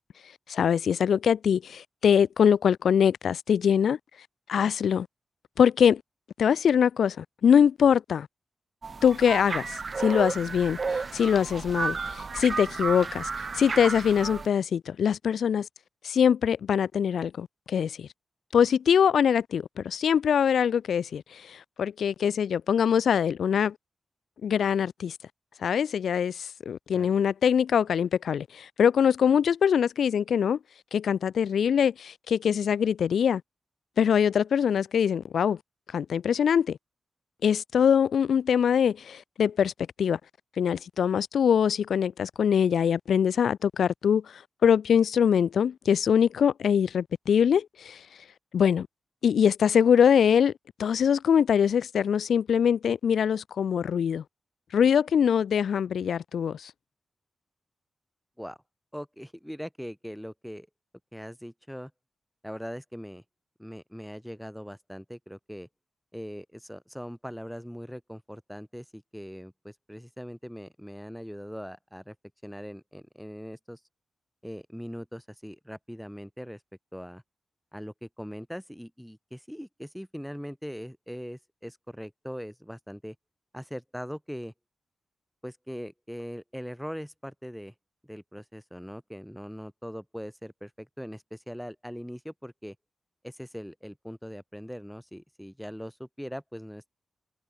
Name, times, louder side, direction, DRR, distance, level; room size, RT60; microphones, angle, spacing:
voice 1, 0.5-4.0 4.5-5.1 5.6-6.0 6.4-8.3 9.0-13.3 13.5-15.7 16.0-18.1 18.5-23.7 24.4-25.2 25.6-30.6 30.9-33.4 34.0-35.6 35.9-36.8 37.4-39.7 40.0-40.2 40.6-48.0 48.5-48.9 49.2-50.5 50.8-54.2 54.7-56.7, left 8 dB, 80° left, 2.8 m, -23 dB
sound 1, 8.8-14.5, right 4 dB, 35° right, 2.8 m, -32 dB
voice 2, 58.9-60.7 61.1-61.9 62.4-63.2 63.6-65.7 66.1-72.2 72.4-73.8 74.4-76.6 76.9-77.2 77.7-83.2 83.5-84.5 85.4-87.7 88.0-92.8 93.2-96.9, equal, ahead, 7.9 m, -41 dB
open air
wide cardioid pair, 170°, 0 cm